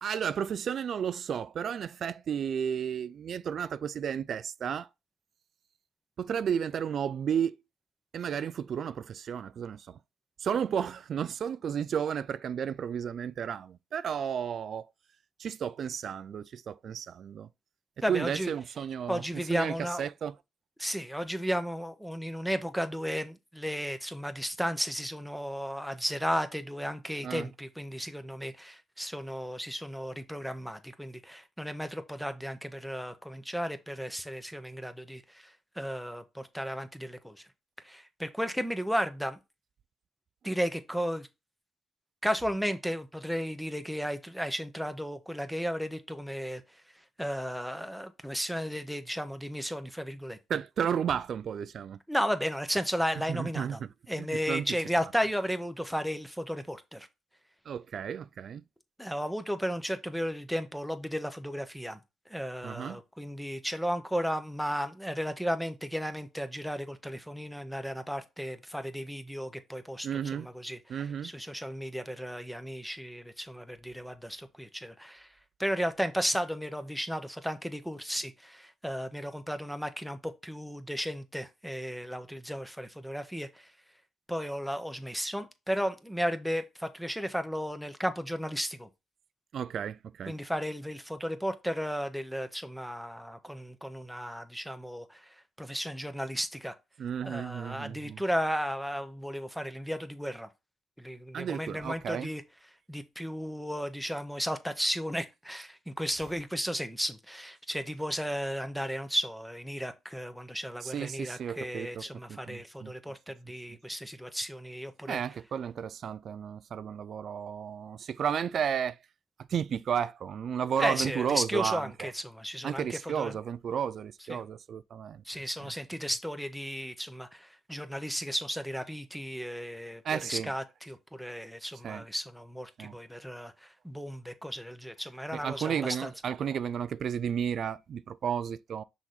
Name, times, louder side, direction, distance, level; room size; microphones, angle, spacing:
voice 1, 0.0-4.9 6.2-7.6 8.1-10.0 10.4-14.9 15.4-17.5 18.1-19.2 19.5-20.3 27.2-27.5 50.5-52.0 53.3-53.8 54.2-54.7 57.7-58.6 62.6-63.0 70.0-70.5 70.9-71.3 89.5-90.4 97.0-98.2 101.3-102.3 110.8-112.0 112.3-112.9 115.1-119.0 119.5-122.1 122.6-125.2 125.6-125.7 130.0-130.5 131.8-132.0 132.8-133.0 135.3-138.8, right 8 dB, 60° right, 0.4 m, -33 dB
voice 2, 18.0-18.5 19.1-20.0 20.8-37.5 37.8-39.4 40.4-41.3 42.2-50.4 52.1-57.1 59.0-62.0 62.3-75.3 75.6-83.7 84.3-88.9 90.3-96.8 97.2-100.5 101.0-102.4 102.9-115.2 120.8-123.4 124.3-124.4 125.2-136.1, equal, ahead, 1.2 m, -34 dB
6.0 x 4.0 x 4.1 m
hypercardioid pair, 50°, 0 cm